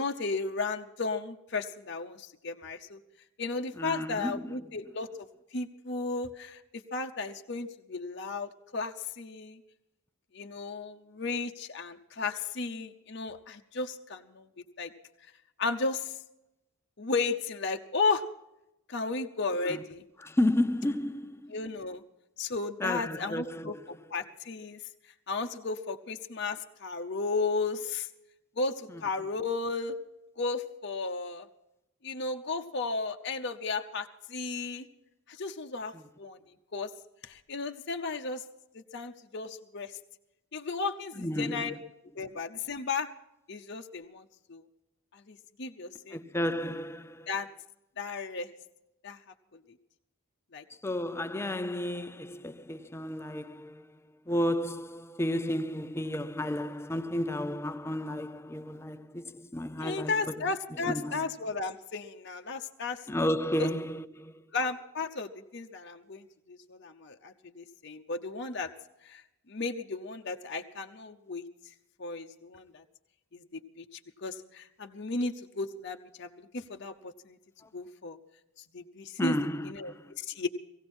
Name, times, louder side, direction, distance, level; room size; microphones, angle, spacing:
voice 1, 0.0-3.0 3.4-5.1 5.5-9.6 10.3-14.5 14.8-14.9 15.6-16.1 17.0-18.2 18.9-20.0 21.5-22.0 22.4-24.8 25.3-28.1 28.6-30.0 30.4-31.5 32.0-34.9 35.3-36.4 36.7-36.9 37.2-38.4 38.9-39.9 40.5-41.8 42.1-43.1 43.5-44.2 44.5-44.6 45.1-46.2 47.3-47.5 48.0-48.5 49.0-49.2 50.5-50.6 59.8-63.0 63.6-63.7 64.5-68.7 69.0-69.2 69.5-71.5 72.0-72.8 73.3-73.8 74.2-77.4 77.7-78.2 78.7-79.4 79.6-79.9 80.3-80.5, left 3 dB, 50° left, 0.8 m, -34 dB
voice 2, 3.7-4.7 19.6-19.8 20.2-21.5 22.8-23.8 35.9-36.0 41.2-41.8 46.1-47.3 50.8-53.9 54.3-60.1 60.8-61.2 63.1-64.4 79.2-80.1, left 1 dB, 10° left, 0.5 m, -32 dB
18.0 x 16.5 x 4.3 m
head